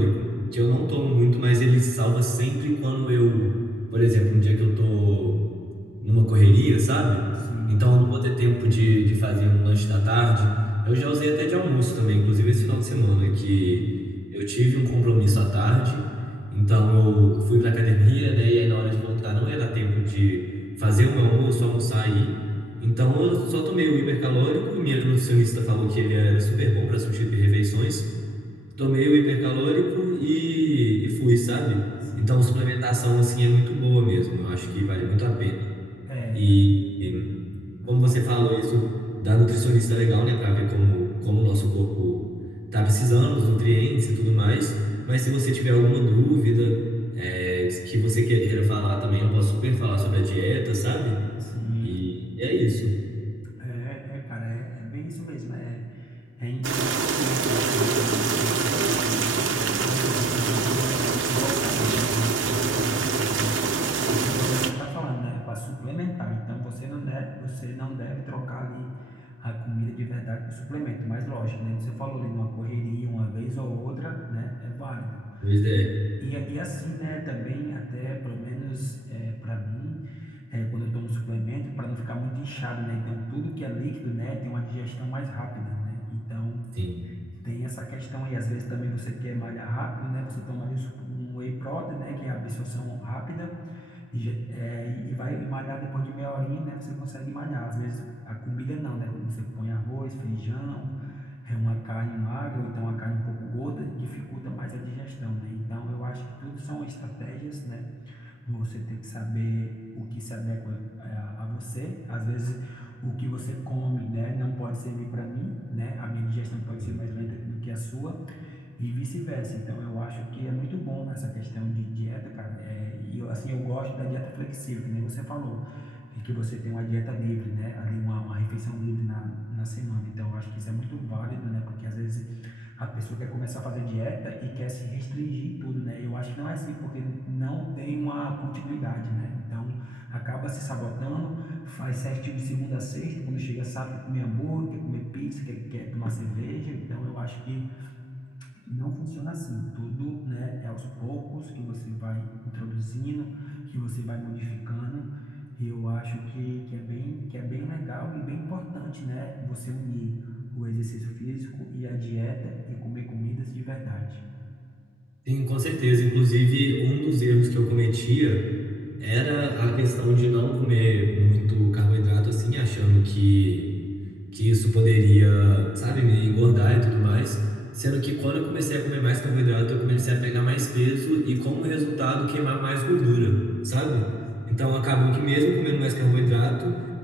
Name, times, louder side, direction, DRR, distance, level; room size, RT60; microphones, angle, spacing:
voice 1, 0.0-3.6 3.9-5.4 6.0-7.3 7.7-10.5 10.8-13.9 14.3-16.0 16.5-20.4 20.8-22.4 22.8-28.0 28.8-31.8 32.1-35.5 36.3-37.3 37.9-42.3 42.7-44.7 45.0-46.8 47.2-51.2 51.8-52.9 75.4-75.9 86.8-87.0 116.8-117.0 165.3-168.4 169.0-173.7 174.3-177.4 177.8-184.2 184.5-186.8, equal, 50° right, -4 dB, 2.6 m, -21 dB
voice 2, 7.5-7.8 13.7-13.9 32.1-32.4 35.0-35.2 36.1-36.4 37.1-37.5 37.8-38.2 51.4-52.1 53.6-75.9 76.2-86.7 87.0-87.2 87.4-147.9 148.6-164.2, equal, 20° left, -1 dB, 1.3 m, -32 dB
sound 1, 56.6-64.7, right 4 dB, 65° right, 0.8 m, -25 dB
26.5 x 9.2 x 3.4 m, 2.5 s
head